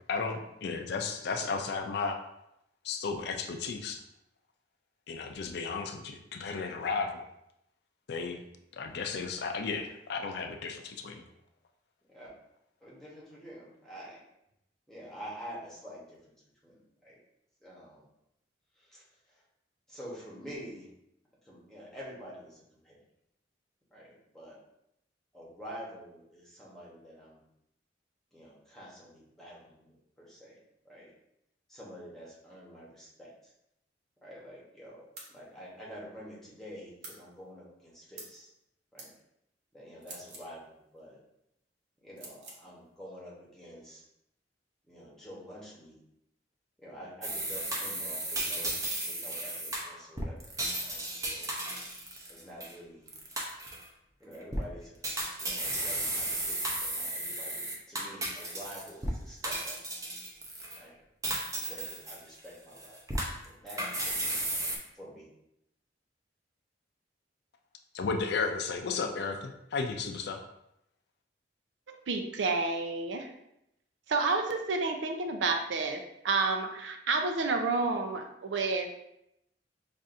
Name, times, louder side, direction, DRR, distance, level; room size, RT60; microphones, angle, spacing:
voice 1, 0.1-2.2 2.8-4.0 5.1-7.1 8.1-8.4 8.8-11.2 67.9-70.4, left 4 dB, 65° left, 5 dB, 0.4 m, -34 dB
voice 2, 12.8-14.2 14.9-16.3 16.6-17.2 17.6-18.0 18.8-19.4 19.9-20.9 21.4-23.0 23.9-24.6 25.3-27.4 28.3-30.6 30.8-31.1 31.7-33.5 34.2-35.0 35.3-38.5 38.9-39.1 39.7-41.2 42.0-44.0 44.9-46.0 46.8-48.8 49.0-50.4 50.8-51.6 52.3-53.1 54.2-55.0 55.4-59.8 60.7-61.0 61.6-63.0 63.4-65.3, equal, 5° left, -6 dB, 1.0 m, -48 dB
sound 1, 35.2-35.3 37.0-37.2 38.2-38.4 39.0-39.1 40.0-40.5 42.2-42.6, right 3 dB, 65° right, 0.8 m, -46 dB
sound 2, 47.2-52.7 53.1-53.9 54.3-54.6 55.0-59.1 59.4-60.8 61.2-62.5 62.8-64.8, right 1 dB, 20° right, 0.6 m, -34 dB
voice 3, 71.9-73.3 74.1-76.0 76.2-78.9, right 3 dB, 80° right, 5 dB, 0.5 m, -30 dB
5.5 x 2.5 x 2.5 m, 0.81 s
head